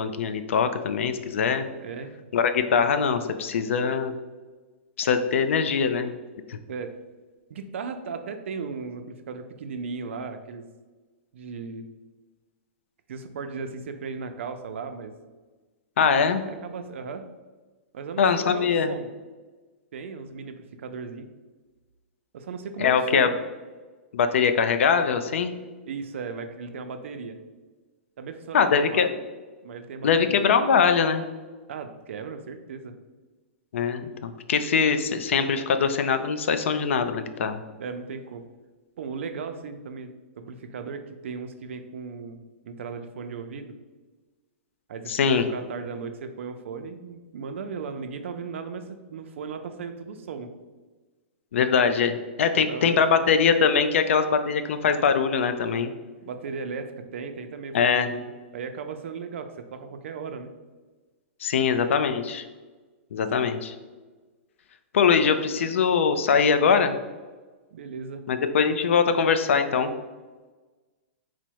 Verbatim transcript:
banquinho ali toca também, se quiser. É. Agora a guitarra não, você precisa, precisa ter energia, né? É. Guitarra até tem um amplificador pequenininho lá, aqueles de... que tem suporte de assim, você prende na calça lá, mas... Ah, é? Acaba... Uhum. Mas eu não, ah, não sabia. Tem uns mini amplificadorzinhos. Eu só não sei como é. É o que é bateria carregável, assim? Isso, é, vai, ele tem uma bateria. Também funciona. Ah, deve, que... mas tem deve quebrar o galho, né? Ah, quebra, com certeza. É, então. Porque se, se, sem amplificador, sem nada, não sai som de nada na guitarra. É, não tem como. Bom, o legal assim também do amplificador é que tem uns que vem com entrada de fone de ouvido. Aí você Sim. à tarde da noite, você põe um fone e manda ver lá. Ninguém tá ouvindo nada, mas no fone lá tá saindo tudo som. Verdade. É, tem, tem pra bateria também, que é aquelas baterias que não faz barulho, né, também. Bateria elétrica tem, tem também. É. Aí acaba sendo legal, que você toca a qualquer hora, né? Sim, exatamente. Exatamente. Pô, Luiz, eu preciso sair agora. Beleza. Mas depois a gente volta a conversar, então.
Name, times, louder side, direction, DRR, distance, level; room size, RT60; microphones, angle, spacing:
voice 1, 0.0-1.7 2.3-4.1 5.0-6.1 6.5-6.6 16.0-16.4 18.2-18.9 22.8-23.3 24.1-25.6 28.5-29.1 30.0-31.3 33.7-37.6 45.1-45.5 51.5-55.9 57.7-58.1 61.4-62.4 63.1-63.7 64.9-67.0 68.3-69.9, left 6 dB, 75° left, 9 dB, 0.4 m, -22 dB
voice 2, 1.7-2.2 6.7-7.0 7.5-10.7 11.3-11.9 13.1-15.1 16.5-17.3 17.9-19.1 19.9-21.3 22.3-23.4 25.9-27.4 28.2-29.1 29.6-30.4 31.7-33.0 37.8-38.5 39.0-43.7 44.9-50.5 52.5-53.2 56.2-58.2 58.5-60.5 63.2-63.6 67.7-68.3, right 5 dB, 70° right, 7 dB, 0.4 m, -36 dB
4.1 x 2.1 x 4.5 m, 1.3 s
hypercardioid pair, 170°, 7 cm